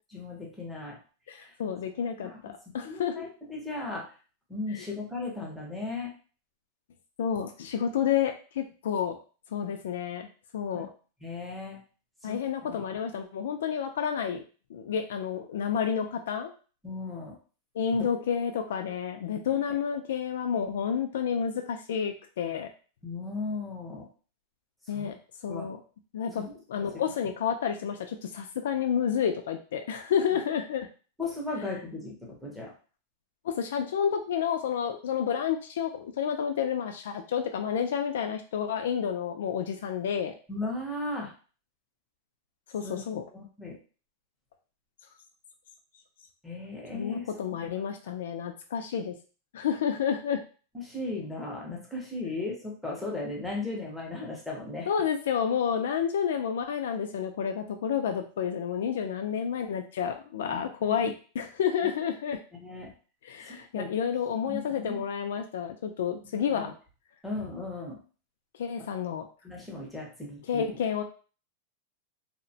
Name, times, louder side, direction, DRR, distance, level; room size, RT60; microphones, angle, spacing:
voice 1, 0.1-1.0 1.4-1.5 2.2-2.4 2.8-4.0 4.5-6.1 10.7-10.8 11.2-11.8 12.2-12.4 12.7-12.9 16.8-17.3 19.5-19.6 23.0-24.1 24.9-25.1 25.5-25.7 26.3-26.5 31.2-32.7 40.5-41.3 42.8-43.8 46.4-47.3 50.7-54.9 60.5-61.1 62.5-62.9 63.4-63.9 64.5-65.0 66.5-66.6 67.2-68.0 69.4-70.7, left 2 dB, ahead, -3 dB, 0.6 m, -36 dB
voice 2, 1.3-3.2 4.7-4.8 7.2-9.2 9.5-10.9 12.2-14.4 14.7-16.5 17.7-22.7 24.9-25.1 25.4-25.8 26.1-26.4 26.7-30.9 33.4-40.4 42.7-43.2 46.9-49.1 49.5-50.4 54.9-62.4 63.2-66.7 68.6-69.3 70.5-71.0, left 8 dB, 80° left, 5 dB, 0.3 m, -30 dB
2.8 x 2.1 x 2.7 m, 0.37 s
supercardioid pair, 175°, 0 cm